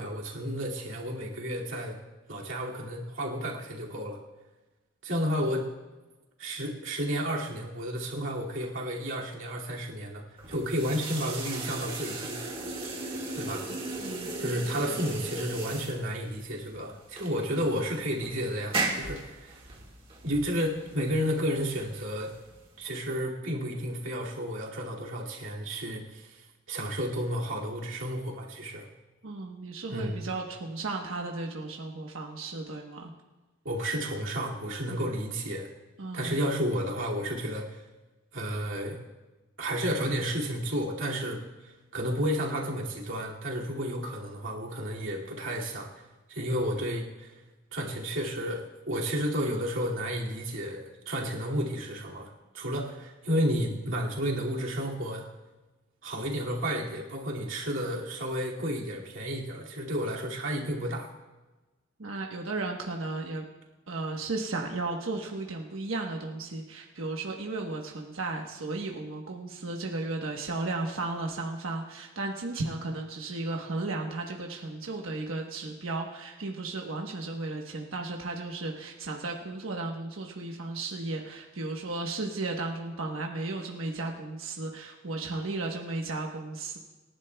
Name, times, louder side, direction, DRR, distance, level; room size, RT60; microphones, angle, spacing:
voice 1, 0.0-2.0 2.3-4.2 5.0-5.7 6.4-12.4 13.3-13.6 14.4-19.6 20.2-22.3 22.8-28.9 29.9-30.2 33.6-35.7 36.1-37.8 38.3-39.0 39.6-47.4 47.7-55.3 56.0-61.1, equal, 70° right, -3 dB, 2.4 m, -32 dB
sound 1, 10.4-22.8, right 3 dB, 25° right, 1.8 m, -37 dB
voice 2, 13.7-14.3 29.2-33.1 34.9-35.1 36.0-36.4 62.0-63.4 63.9-86.8, right 2 dB, 85° right, 1 dB, 1.2 m, -35 dB
26.5 x 11.5 x 2.3 m, 1.2 s
head